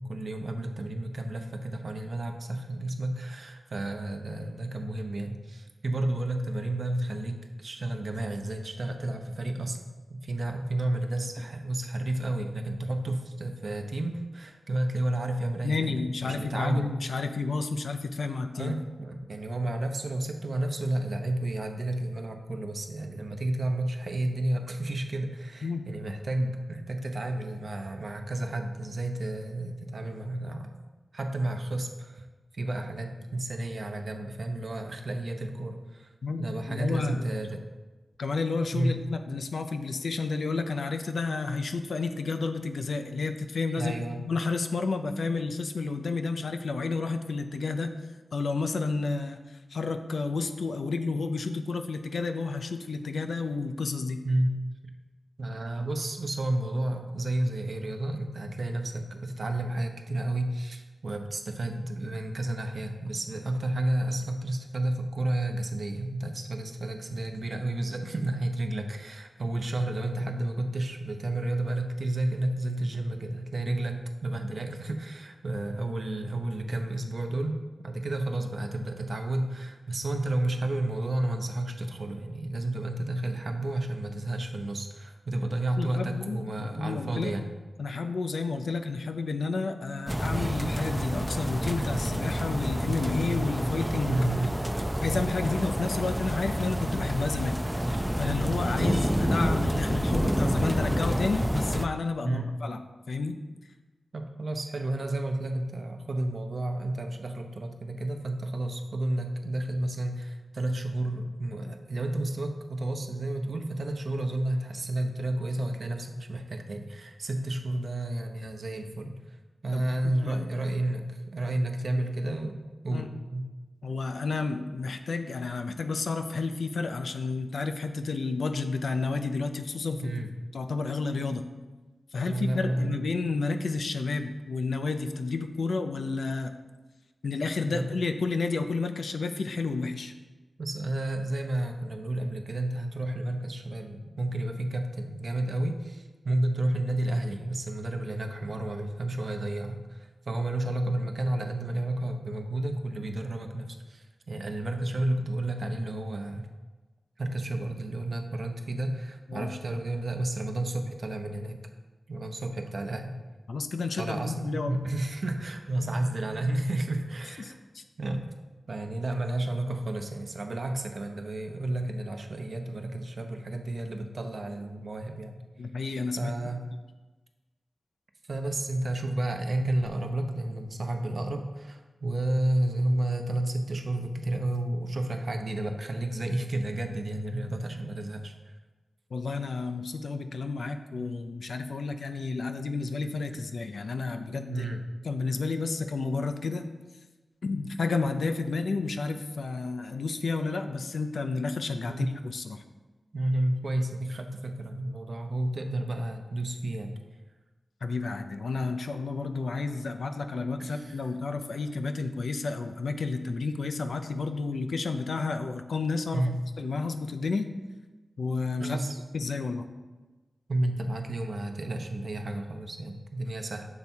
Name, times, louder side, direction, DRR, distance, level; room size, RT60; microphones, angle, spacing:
voice 1, 0.0-9.8 10.1-16.0 16.2-16.9 17.2-17.3 18.5-30.9 31.1-32.3 32.5-36.1 36.4-37.6 38.7-39.0 43.8-44.2 54.2-54.6 55.4-87.5 93.9-94.6 102.2-102.5 104.1-119.4 119.6-122.6 122.8-123.5 130.0-130.3 131.3-131.4 132.2-133.0 137.7-137.9 140.6-156.5 157.2-161.6 162.1-163.2 164.0-167.6 168.0-168.2 168.7-175.4 176.2-176.7 178.2-188.3 191.0-191.1 194.5-194.8 201.9-202.1 203.1-207.0 210.6-211.0 216.1-216.4 218.6-219.0 220.5-223.7, right 1 dB, 65° right, 5 dB, 0.6 m, -31 dB
voice 2, 15.6-18.8 25.6-25.9 36.2-37.3 38.2-47.9 48.3-54.2 85.8-87.3 87.8-94.2 95.0-102.8 103.1-103.4 119.7-120.4 121.9-122.0 122.9-123.1 123.8-130.1 130.5-131.4 132.1-136.5 137.2-140.1 159.3-159.5 163.5-164.8 167.4-167.8 175.6-176.3 189.1-194.7 195.0-196.7 197.4-202.6 207.8-216.2 216.6-217.5 218.2-218.8 219.1-219.7, left 4 dB, 80° left, 7 dB, 0.4 m, -31 dB
sound 1, 90.1-101.9, equal, 5° right, 0.4 m, -28 dB
6.8 x 3.5 x 4.3 m, 1.2 s
cardioid pair, 50°, 0 cm